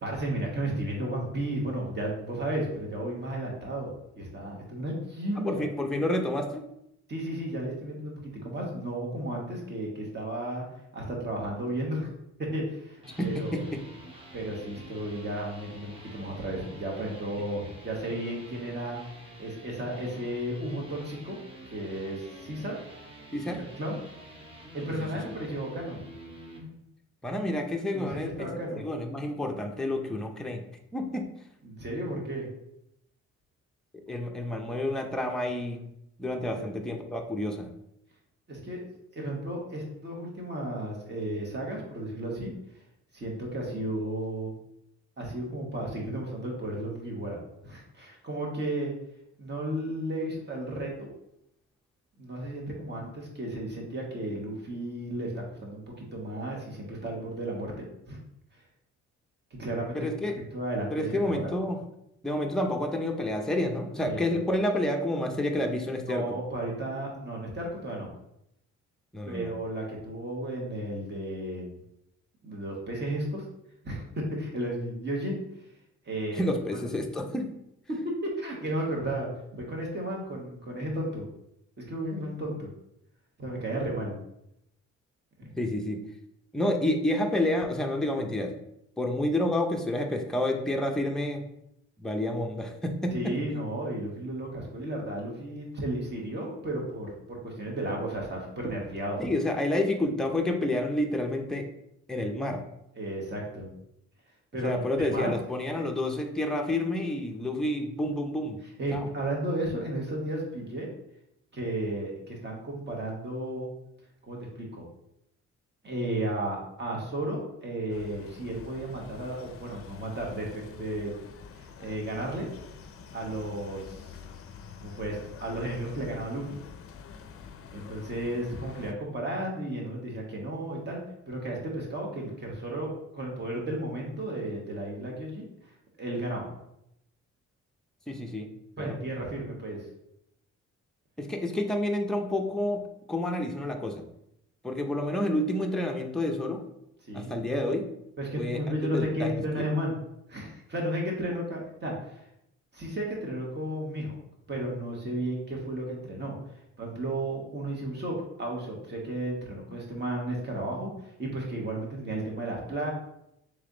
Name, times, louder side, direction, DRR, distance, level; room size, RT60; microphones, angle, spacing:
voice 1, 0.0-5.6 7.1-10.6 10.9-12.1 12.4-13.7 14.3-19.0 19.4-21.4 21.7-22.7 23.8-24.0 24.7-26.0 27.9-28.9 31.6-32.5 36.5-36.7 38.5-38.8 39.1-42.5 43.1-44.5 45.2-48.9 49.4-51.1 52.2-57.7 58.1-58.2 59.6-60.0 60.5-61.5 64.0-64.4 66.1-68.1 69.3-71.8 72.4-73.4 73.8-75.4 76.0-76.4 78.0-81.3 81.9-82.7 83.4-84.2 93.1-99.2 103.0-103.7 104.5-105.3 105.7-105.9 108.8-110.9 111.5-113.7 114.3-114.9 115.8-121.2 121.5-122.5 123.1-124.1 124.8-126.6 127.7-131.0 131.3-135.4 136.0-136.5 138.8-139.8 147.1-147.3 148.2-150.0 150.3-152.2 152.7-154.2 154.5-156.4 156.8-162.9, right 1 dB, 35° right, -2 dB, 1.4 m, -33 dB
voice 2, 5.4-6.6 13.2-13.6 23.3-23.6 27.2-30.6 30.9-31.3 34.1-35.9 36.2-37.7 59.9-60.4 60.9-61.8 62.2-66.4 69.1-69.5 76.3-77.5 85.6-86.0 86.5-88.5 89.0-91.4 92.0-93.3 99.2-101.7 102.1-102.6 104.6-108.6 108.9-109.1 138.1-138.5 138.8-139.0 141.2-142.8 143.1-144.0 144.6-146.6 147.1-147.9 148.4-149.7, left 1 dB, ahead, 2 dB, 0.6 m, -29 dB
sound 1, 12.8-26.7, right 1 dB, 20° right, 1.0 m, -48 dB
sound 2, 117.9-128.9, left 6 dB, 50° left, 0.5 m, -47 dB
3.4 x 3.3 x 3.9 m, 0.79 s
cardioid pair, 90°, 30 cm